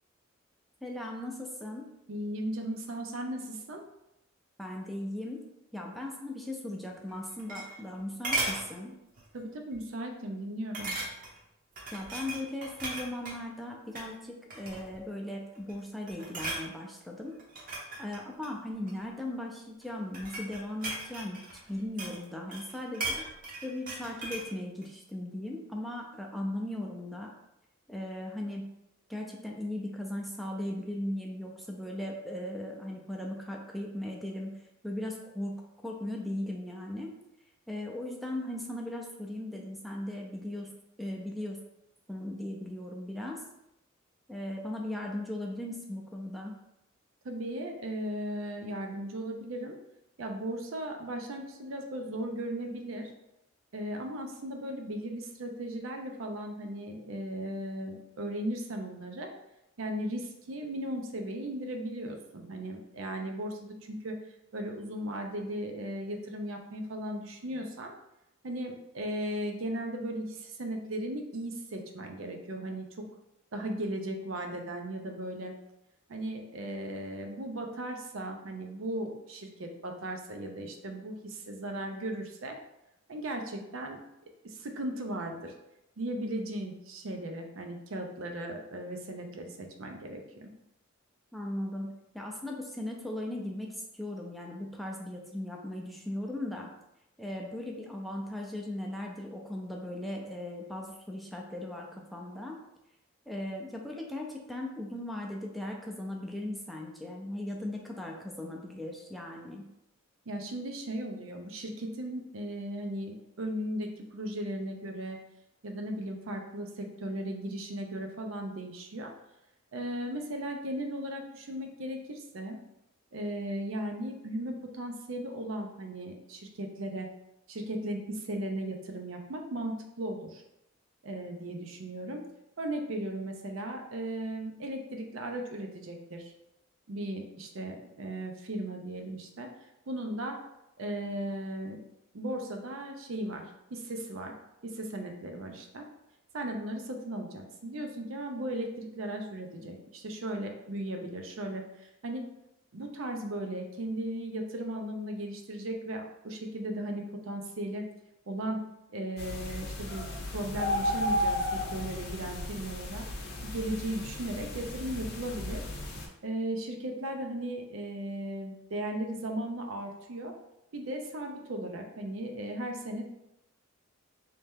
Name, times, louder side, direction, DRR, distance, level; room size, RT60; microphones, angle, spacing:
voice 1, 0.8-1.9 4.6-5.4 5.7-8.9 11.9-17.4 18.0-21.4 21.7-23.3 23.6-27.3 27.9-28.7 29.1-34.5 34.8-35.6 35.8-37.1 37.7-40.7 41.0-41.6 42.1-43.4 44.3-46.6 91.3-91.9 92.1-96.7 97.2-102.6 103.3-109.6, left 1 dB, ahead, -1 dB, 0.4 m, -38 dB
voice 2, 2.1-3.8 9.3-11.0 47.2-49.8 50.2-53.1 53.7-59.3 59.8-64.2 64.5-67.9 68.4-73.1 73.5-75.5 76.1-82.6 83.1-84.0 84.4-85.5 86.0-90.5 110.3-115.2 115.6-119.1 119.7-122.6 123.1-127.1 127.5-130.4 131.0-132.2 132.6-136.3 136.9-139.5 139.9-140.4 140.8-141.8 142.1-144.3 144.6-145.9 146.3-152.2 152.7-157.8 158.3-158.6 158.9-163.0 163.4-165.7 166.2-170.3 170.7-173.1, right 1 dB, 70° right, 3 dB, 0.6 m, -36 dB
sound 1, 7.1-8.0 8.2-8.7 9.2-9.4 9.7-9.8 10.7-11.4 11.8-13.4 13.8-14.1 14.5-15.0 15.5-15.8 16.1-16.7 17.4-19.0 19.8-22.2 22.5-24.5 24.8-24.9, right 2 dB, 45° right, 0.8 m, -36 dB
sound 2, 159.2-166.1, left 1 dB, 50° left, 0.7 m, -34 dB
3.2 x 2.8 x 3.5 m, 0.87 s
head